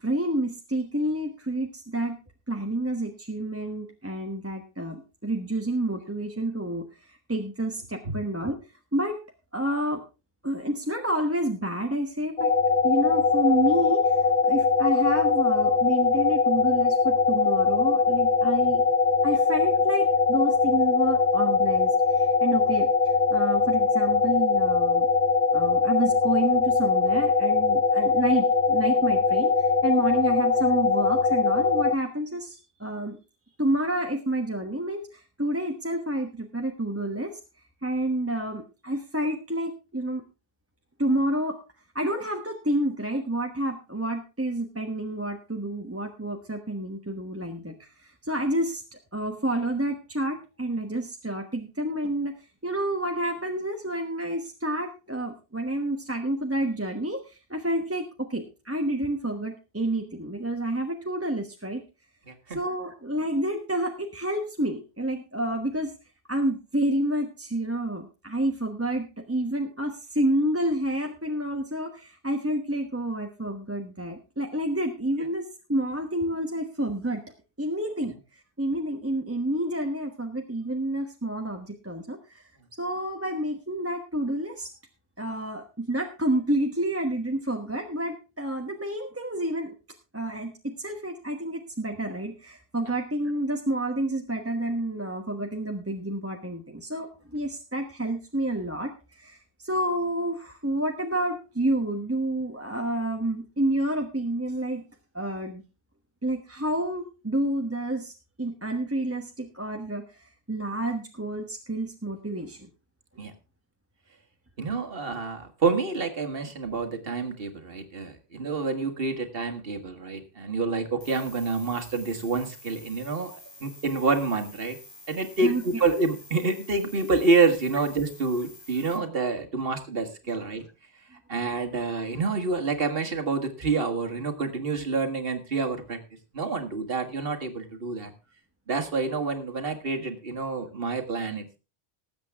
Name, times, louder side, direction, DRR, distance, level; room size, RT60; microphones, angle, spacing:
voice 1, 0.0-2.2 2.5-8.6 8.9-9.2 9.5-10.0 10.4-12.5 12.8-18.8 19.2-25.1 25.5-33.2 33.6-37.4 37.8-40.2 41.0-41.6 41.9-48.8 49.1-52.3 52.6-61.8 62.5-65.9 66.3-77.2 77.6-82.5 82.8-84.7 85.2-89.7 90.1-104.8 105.1-105.6 106.2-112.7 125.4-125.6, right 1 dB, 15° right, 2 dB, 1.1 m, -29 dB
sound 1, 12.4-31.9, left 4 dB, 40° left, 1.0 m, -22 dB
voice 2, 62.3-62.6 78.0-78.1 113.2-113.3 114.6-123.3 123.6-124.8 125.1-130.7 131.3-136.0 136.3-138.1 138.7-141.6, right 4 dB, 65° right, 5 dB, 1.9 m, -27 dB
sound 2, 121.0-129.0, left 2 dB, 65° left, 3.3 m, -49 dB
19.5 x 8.1 x 3.5 m, 0.30 s
omnidirectional pair, 1.0 m